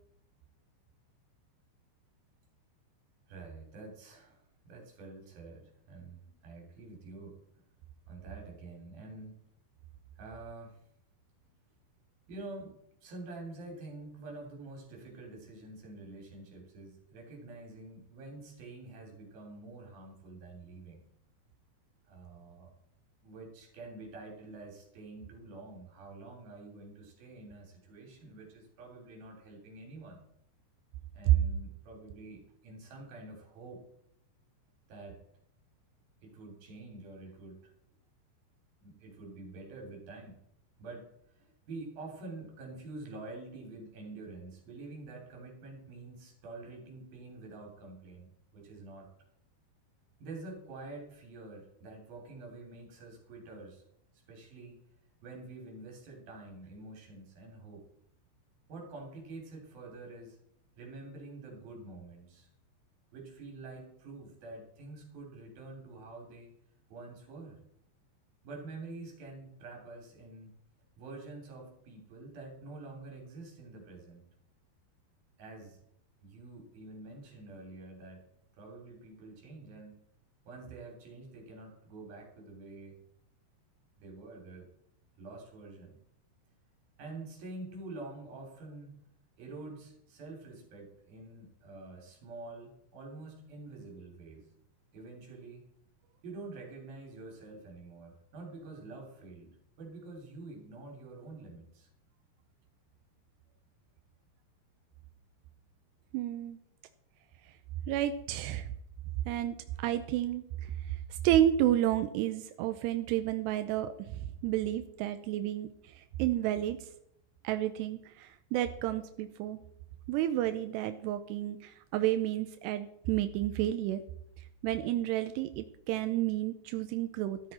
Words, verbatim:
Right, that's that's well said, and I agree with you on that again. And uh, you know, sometimes I think one of the most difficult decisions in relationships is recognizing when staying has become more harmful than leaving, uh, which can be titled as staying too long. How long are you going to stay in a situation which is probably not helping anyone, and probably in some kind of hope that it would change or it would it would be better with time. But we often confuse loyalty with endurance, believing that commitment means tolerating pain without complaint, which is not. There's a quiet fear that walking away makes us quitters, especially when we've invested time, emotions, and hope. What complicates it further is remembering the good moments, which feel like proof that things could return to how they once were. But memories can trap us in versions of people that no longer exist in the present. As you even mentioned earlier, that probably people change, and once they have changed, they cannot go back to the way they were, the lost version. And staying too long often erodes self respect in uh, small, almost invisible ways. Eventually, you don't recognize yourself anymore, not because love failed, but because you ignored your own limits. Hmm. Right. And I think staying too long is often driven by the belief that living invalidates everything that comes before. We worry that walking away means admitting failure, when in reality it can mean choosing growth.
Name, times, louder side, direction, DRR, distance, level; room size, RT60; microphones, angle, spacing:
voice 1, 3.3-7.4 8.1-9.4 10.2-10.8 11.4-11.5 12.3-12.8 13.0-21.0 22.1-22.7 23.2-30.2 31.1-33.8 34.9-35.2 36.2-37.7 38.8-40.4 40.8-49.1 50.2-53.8 54.3-54.8 55.2-57.8 58.7-60.4 60.7-62.5 63.1-66.5 66.9-67.6 68.4-70.6 71.0-74.2 75.4-75.8 76.2-78.2 78.5-80.0 80.5-83.0 84.0-84.7 85.2-86.0 87.0-88.9 89.4-94.5 94.9-95.6 96.2-101.9, right 3 dB, 55° right, 1 dB, 4.6 m, -47 dB
voice 2, 106.1-106.6 107.9-108.7 109.3-109.5 109.8-110.5 111.2-113.9 114.4-115.7 116.2-116.8 117.4-119.6 120.1-124.0 124.6-127.4, right 13 dB, 80° right, 9 dB, 2.5 m, -30 dB
13.0 x 13.0 x 4.3 m, 0.74 s
omnidirectional pair, 5.5 m